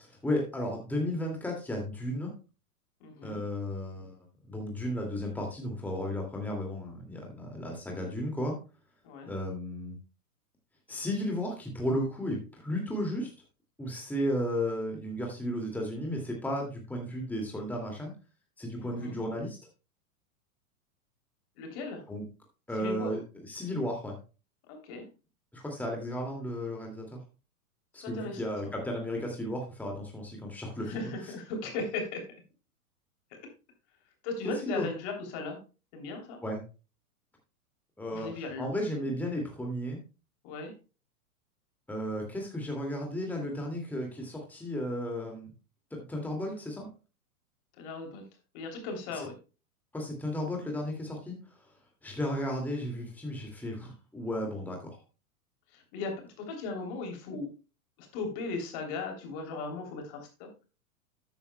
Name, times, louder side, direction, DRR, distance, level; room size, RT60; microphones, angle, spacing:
voice 1, 0.2-2.3 3.2-4.2 4.5-8.6 9.3-10.0 10.9-13.3 13.8-18.1 18.6-19.6 22.1-22.2 22.7-24.2 25.5-27.2 27.9-31.3 34.7-34.8 36.4-36.6 38.0-38.3 38.6-40.0 41.9-45.5 45.9-46.9 49.1-49.3 49.9-51.4 52.0-55.0, equal, 5° left, 0 dB, 2.2 m, -34 dB
voice 2, 3.0-3.4 9.0-9.3 18.8-19.2 21.6-22.0 22.8-23.1 24.7-25.1 28.0-28.7 30.8-32.2 33.3-33.5 34.2-35.6 35.9-36.4 38.0-38.8 40.4-40.7 47.8-48.2 48.5-49.3 55.7-57.5 58.0-60.5, left 3 dB, 45° left, 3 dB, 3.2 m, -37 dB
12.5 x 9.0 x 2.2 m, 0.31 s
hypercardioid pair, 105°, 45 cm